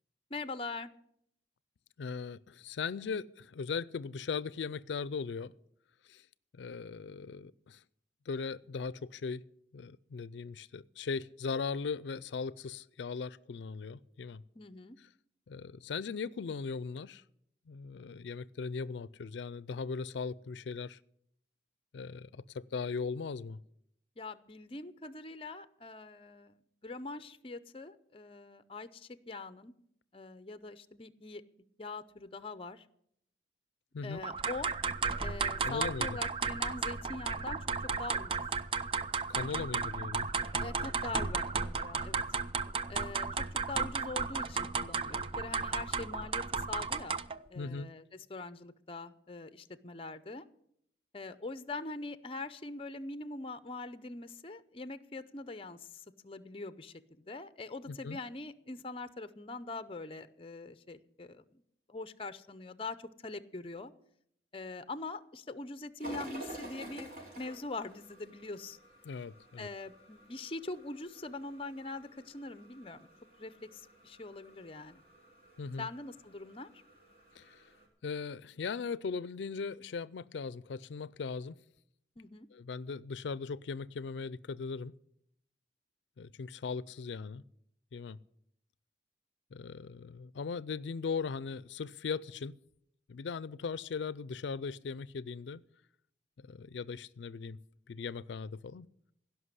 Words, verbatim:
Merhabalar. Eee, sence özellikle bu dışarıdaki yemeklerde oluyor. Eee, böyle daha çok şey, eee, ne diyeyim, işte, şey, zararlı ve sağlıksız yağlar kullanılıyor, değil mi? Hı hı. Eee, sence niye kullanılıyor bunlar? Eee, yemeklere niye bunu atıyoruz? Yani daha böyle sağlıklı bir şeyler, eee, atsak daha iyi olmaz mı? Ya, bildiğim kadarıyla, eee, gramaj fiyatı, eee, ayçiçek yağının, eee, ya da, işte, bir bir yağ türü daha var. Hı hı. Eee, o, eee, Kanola sağlıklı mıydı? olarak bilinen zeytinyağından çok çok daha ucuz. Kanola mıydı diğeri? Eee, ka galiba galiba, evet. Eee, çok çok daha ucuz olduğu için kullanılıyor. Bir kere, hani, her şey maliyet hesabı ya, Hı hı. eee, restorancılıkta, eee, işletmelerde. Eee, o yüzden, hani, her şeyin böyle minimuma mal edilmesi yemek fiyatına da yansıtılabiliyor bir şekilde. E, o da Hı tabii, hı. hani, insanlar tarafından daha böyle, eee, şey, eee, hoş karşılanıyor, daha çok talep görüyor. Eee, ama, işte, ucuz etin yenmesi diye bir mevzu var bizde de biliyorsun. Evet, evet. Eee, bir şey çok ucuzsa ben ondan genelde kaçınırım. Bilmiyorum, çok refleksif bir şey olabilir yani. Hı hı. Sende nasıl durumlar? Eee, yani, evet, olabildiğince şey yapmak lazım, kaçınmak lazım. Hı hı. Eee, ben de dışarıda çok yemek yememeye dikkat ederim. Eee, çünkü sağlıksız yani, değil mi? Eee, ama dediğin doğru, hani, sırf fiyat için bir de, hani, bu tarz şeylerde dışarıda, işte, yemek yediğinde, eee, ya da, işte, ne bileyim, bir yemekhanede falan.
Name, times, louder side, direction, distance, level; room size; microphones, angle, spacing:
voice 1, 0.3-0.9 14.5-15.0 24.2-26.6 26.8-29.7 30.1-31.4 31.8-32.9 34.0-34.7 35.2-37.6 38.0-38.3 40.6-42.2 42.9-47.2 47.5-50.5 51.1-61.4 61.9-63.9 64.5-68.8 69.6-73.1 73.4-75.0 75.8-76.7 82.2-82.5, left 3 dB, 30° left, 0.6 m, -43 dB
voice 2, 2.0-5.5 6.1-6.3 6.5-7.8 8.3-9.4 9.7-14.4 15.5-17.2 17.7-21.0 21.9-23.6 33.9-34.2 35.6-36.2 39.3-40.3 47.6-47.9 57.9-58.2 69.1-69.7 75.6-75.9 77.4-77.6 78.0-81.6 82.5-84.9 86.2-87.4 87.9-88.2 89.5-92.5 93.1-95.6 96.4-97.6 97.9-98.9, left 5 dB, 85° left, 0.4 m, -38 dB
sound 1, 34.2-47.4, right 5 dB, 30° right, 0.5 m, -34 dB
sound 2, 66.0-77.9, right 1 dB, 50° right, 5.1 m, -51 dB
16.5 x 6.0 x 9.7 m
head